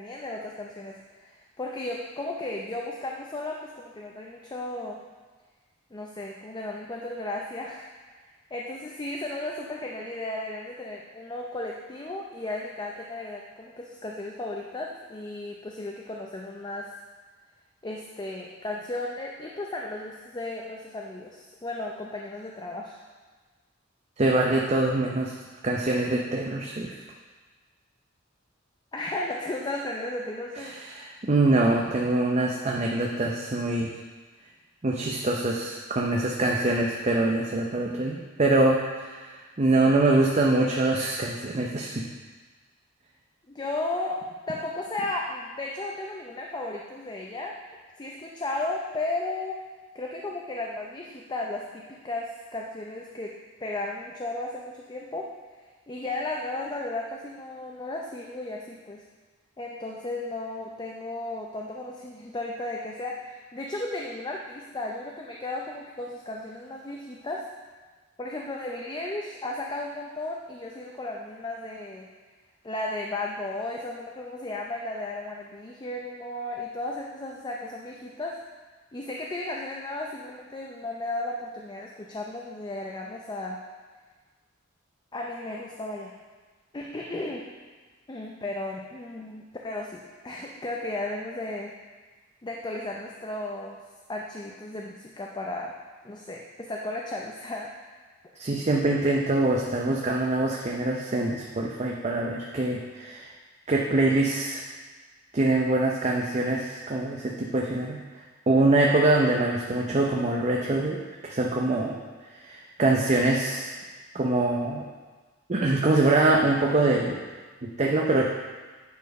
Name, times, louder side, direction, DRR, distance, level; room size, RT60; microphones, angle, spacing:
voice 1, 0.0-5.0 5.9-7.9 8.5-16.9 17.8-23.0 28.9-30.8 39.8-39.9 43.5-44.2 44.5-47.5 48.0-49.6 49.9-53.3 53.6-55.3 55.9-59.0 59.6-67.5 68.2-72.1 72.6-78.4 78.9-83.6 85.1-86.1 86.7-87.5 88.1-91.7 92.4-93.8 94.1-95.7 96.0-97.7, left 2 dB, 20° left, -1 dB, 0.5 m, -34 dB
voice 2, 24.2-25.3 25.6-27.0 30.7-33.9 34.8-42.0 98.4-103.3 103.7-104.6 105.3-112.0 112.4-113.7 114.1-114.8 115.5-117.2 117.6-118.3, right 2 dB, 35° right, -1 dB, 0.6 m, -24 dB
9.3 x 4.5 x 5.3 m, 1.4 s
head